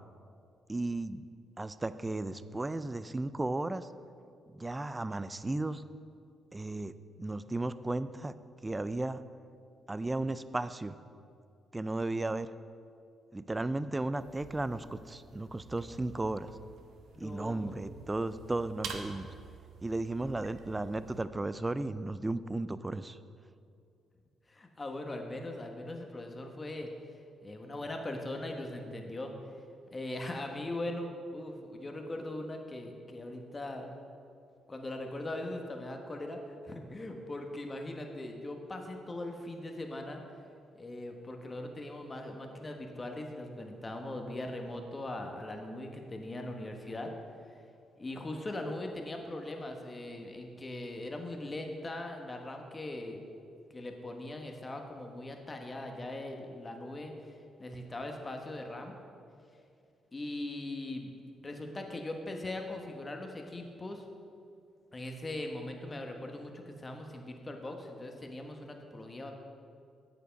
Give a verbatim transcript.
Y hasta que después de cinco horas, ya amanecidos, eh, nos dimos cuenta que había, había un espacio que no debía haber. Literalmente una tecla nos costó, nos costó cinco horas. Y no, hombre, todos, todos nos reímos. Y le dijimos la, la anécdota al profesor y nos dio un punto por eso. Ah, bueno, al menos, al menos el profesor fue eh, una buena persona y nos entendió. Eh, a mí, bueno, uf, yo recuerdo una que, que ahorita, cuando la recuerdo a veces hasta me da cólera, porque imagínate, yo pasé todo el fin de semana, eh, porque nosotros teníamos más máquinas virtuales y nos conectábamos vía remoto a, a la nube que tenía la universidad. Y justo la nube tenía problemas, eh, en que era muy lenta, la RAM que, que le ponían estaba como muy atareada, ya el, la nube necesitaba espacio de RAM. Y resulta que yo empecé a configurar los equipos. En ese momento me recuerdo mucho que estábamos en VirtualBox, entonces teníamos una topología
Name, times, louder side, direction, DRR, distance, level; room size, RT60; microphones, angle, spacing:
voice 1, 0.7-1.3 1.6-3.9 4.5-5.8 6.5-6.9 7.2-8.3 8.6-9.2 9.9-11.0 11.7-12.5 13.3-16.5 17.2-19.3 19.8-23.2, right 2 dB, 20° right, 14 dB, 0.4 m, -34 dB
sound 1, 14.2-21.2, right 5 dB, 75° right, 0.8 m, -49 dB
voice 2, 17.1-17.7 24.5-26.9 27.4-29.3 29.9-33.9 34.7-40.2 40.7-47.1 48.0-53.2 53.7-57.3 57.6-58.9 60.1-61.1 61.4-64.0 64.9-69.3, left 1 dB, 25° left, 3 dB, 1.2 m, -40 dB
8.2 x 7.0 x 5.2 m, 2.4 s
cardioid pair, 75°, 0 cm